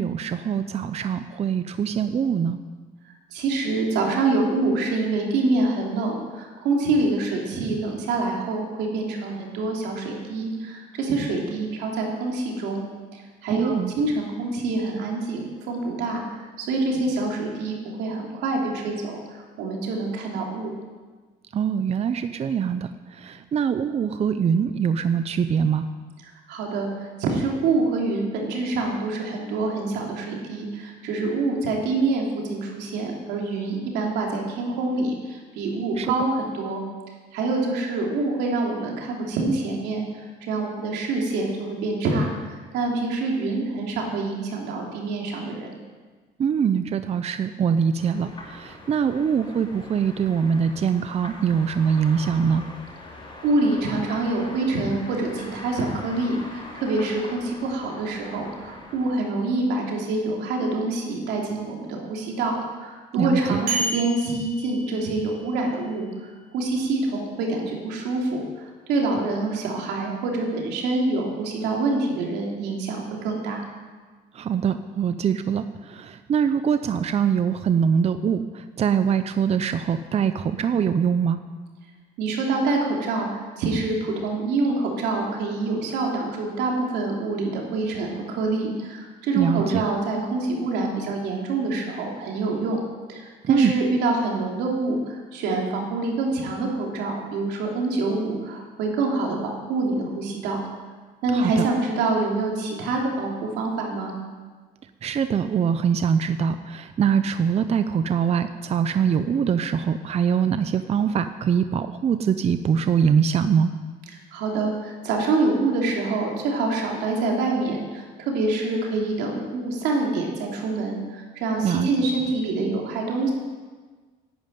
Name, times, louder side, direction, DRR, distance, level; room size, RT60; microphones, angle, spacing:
voice 1, 0.0-2.6 13.5-13.9 21.5-25.9 36.0-36.1 46.4-52.6 63.2-63.6 74.3-81.4 89.3-89.8 93.5-93.7 101.3-101.6 105.0-113.7 121.6-121.9, right 7 dB, 40° right, 10 dB, 0.6 m, -23 dB
voice 2, 3.3-12.8 13.1-20.7 26.5-26.9 27.2-36.8 37.3-45.7 53.4-73.6 82.2-92.8 93.1-100.6 101.2-104.1 114.3-123.3, right 3 dB, 85° right, 0 dB, 3.1 m, -26 dB
sound 1, 48.0-59.1, left 2 dB, 30° left, 3.6 m, -42 dB
sound 2, 63.7-65.5, right 2 dB, 70° right, 4.3 m, -30 dB
11.0 x 9.2 x 9.0 m, 1.4 s
cardioid pair, 110°, 17 cm